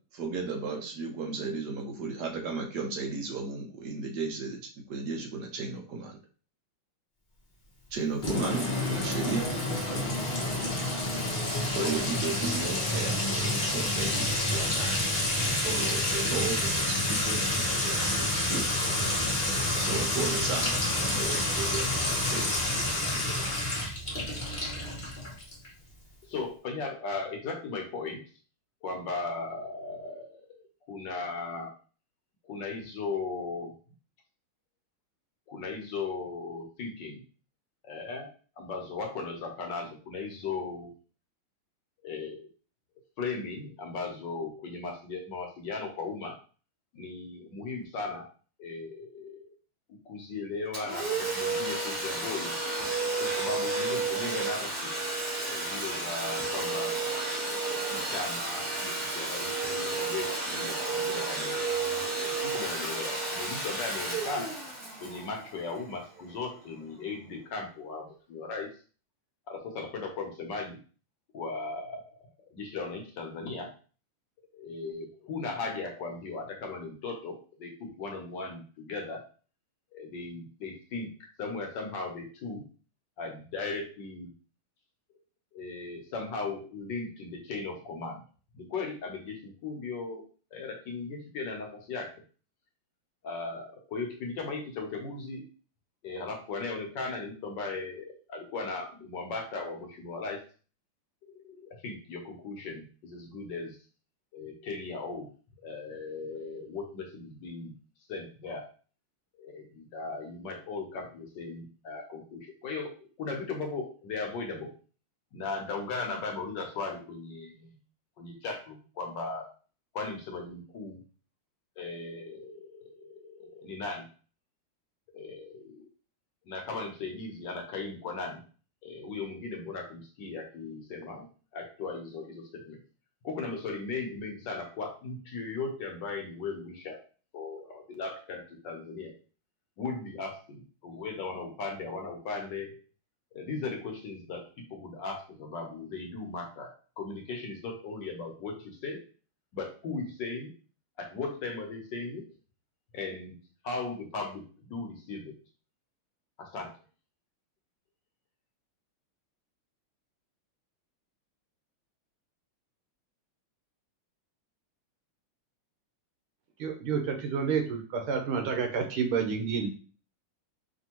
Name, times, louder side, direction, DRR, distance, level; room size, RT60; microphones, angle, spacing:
voice 1, 0.1-6.2 7.9-10.7 11.7-15.0 15.4-19.2 19.8-23.6, right 4 dB, 65° right, 2 dB, 1.2 m, -35 dB
Sink (filling or washing) / Trickle dribble / Fill (with liquid), 8.2-25.7, left 1 dB, 35° left, 0.8 m, -29 dB
voice 2, 26.3-28.2 28.8-30.4 30.9-31.7 32.4-33.7 35.5-37.2 37.8-38.3 38.6-40.9 42.0-42.5 43.2-46.4 46.9-48.3 48.6-49.4 50.0-52.5 53.2-54.9 55.4-56.9 57.7-61.6 62.2-64.5 65.0-68.7 69.5-70.8 71.3-72.1 72.5-73.7 74.5-77.7 78.0-79.2 79.9-82.6 83.2-84.3 85.5-88.2 88.5-90.2 90.5-92.1 93.2-95.5 96.0-100.4 101.3-103.8 104.3-105.3 105.6-107.7 108.1-108.7 109.4-114.7 115.3-117.8 118.2-119.5 119.9-121.0 121.8-124.1 125.1-125.8 126.4-128.4 128.8-131.3 131.5-132.8 133.2-137.0 137.3-139.1 139.8-142.8 143.3-149.1 149.5-150.5 151.0-152.3 152.9-153.4 153.6-155.4 156.4-156.7, left 4 dB, 65° left, 2 dB, 1.4 m, -37 dB
Domestic sounds home sounds, 50.7-66.2, right 3 dB, 35° right, 2.1 m, -32 dB
voice 3, 166.6-169.7, right 6 dB, 85° right, 3 dB, 1.8 m, -29 dB
5.2 x 2.7 x 2.9 m, 0.38 s
omnidirectional pair, 2.3 m